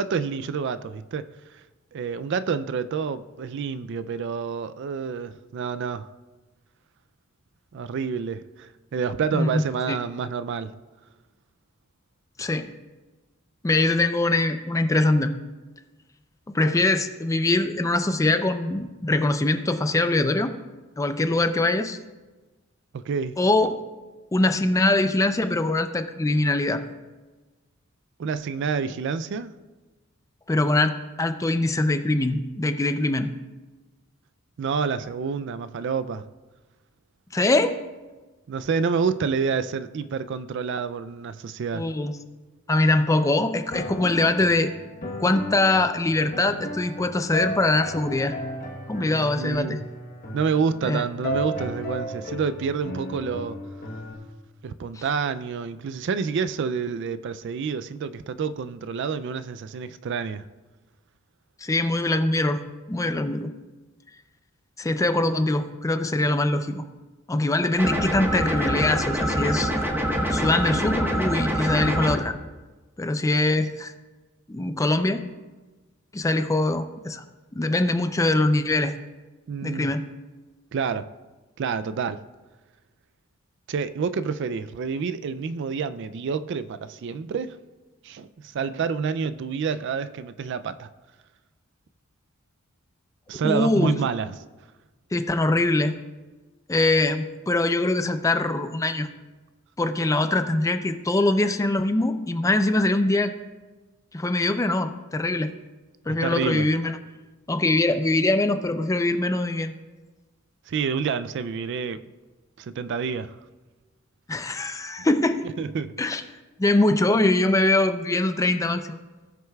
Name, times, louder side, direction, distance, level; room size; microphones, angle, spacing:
voice 1, 0.0-1.6 1.9-6.1 7.7-10.7 22.9-23.4 28.2-29.5 34.6-36.3 38.5-41.9 49.4-49.8 50.3-53.6 54.6-60.4 79.5-79.9 80.7-81.1 81.6-82.2 83.7-87.6 88.0-90.9 93.3-94.3 106.1-106.7 110.7-112.0 112.6-113.4 115.6-116.0, right 6 dB, 60° right, 0.3 m, -28 dB
voice 2, 9.3-10.0 12.4-12.7 13.6-15.4 16.5-20.6 21.0-22.0 23.4-23.8 24.3-26.8 30.5-33.3 37.3-37.8 41.7-42.2 42.7-44.7 45.2-48.3 48.9-49.8 50.8-51.0 55.0-55.1 61.6-62.6 62.9-63.5 64.8-66.8 67.3-69.7 70.3-72.3 73.0-73.9 74.5-75.2 76.1-77.2 77.5-78.9 79.6-80.1 93.4-94.0 95.1-95.9 96.7-99.1 99.8-103.3 104.1-105.5 106.1-107.0 107.5-109.7 114.3-115.5 116.0-116.2 116.6-119.0, left 2 dB, 15° left, 0.4 m, -23 dB
sound 1, 43.7-54.1, equal, 45° left, 1.1 m, -34 dB
sound 2, 67.8-72.2, equal, 10° right, 0.9 m, -25 dB
19.0 x 6.3 x 2.3 m
head